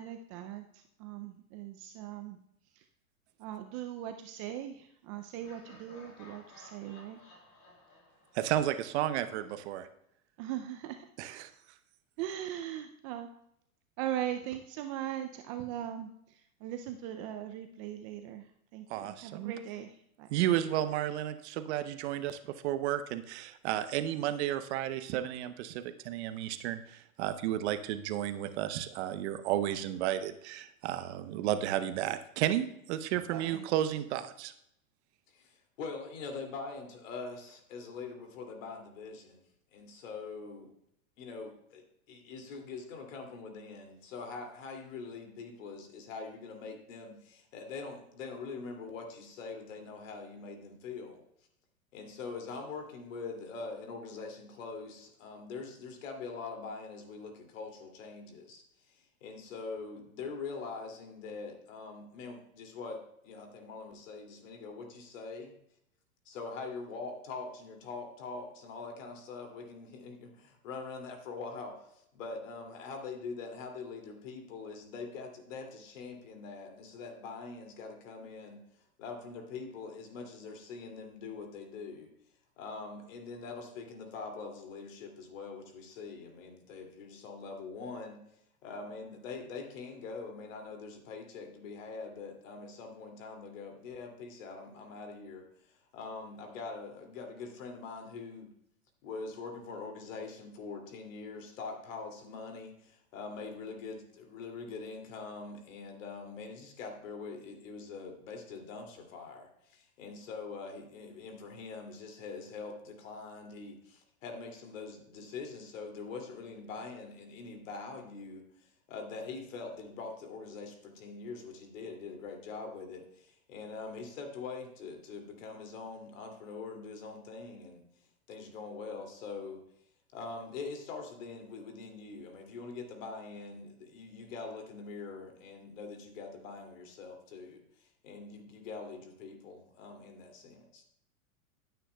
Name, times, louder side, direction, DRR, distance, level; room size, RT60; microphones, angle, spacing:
voice 1, 0.0-2.4 2.8-2.9 3.4-7.2 10.4-11.1 12.2-13.3 14.0-18.4 18.7-19.9 20.2-20.3 33.3-33.7, right 11 dB, 25° right, 7 dB, 0.3 m, -39 dB
Laughter, 5.4-9.3, left 2 dB, 45° left, 4.5 m, -57 dB
voice 2, 8.3-9.9 11.2-11.5 18.9-19.6 20.3-34.5, right 12 dB, 50° right, 11 dB, 0.8 m, -32 dB
voice 3, 35.3-39.4 39.7-40.7 41.2-51.2 51.9-65.5 66.3-78.6 79.0-82.1 82.6-88.2 88.6-98.5 99.0-127.8 128.3-129.6 130.1-140.8, left 4 dB, 65° left, 4 dB, 2.5 m, -43 dB
15.5 x 9.1 x 2.2 m, 0.75 s
hypercardioid pair, 110°, 42 cm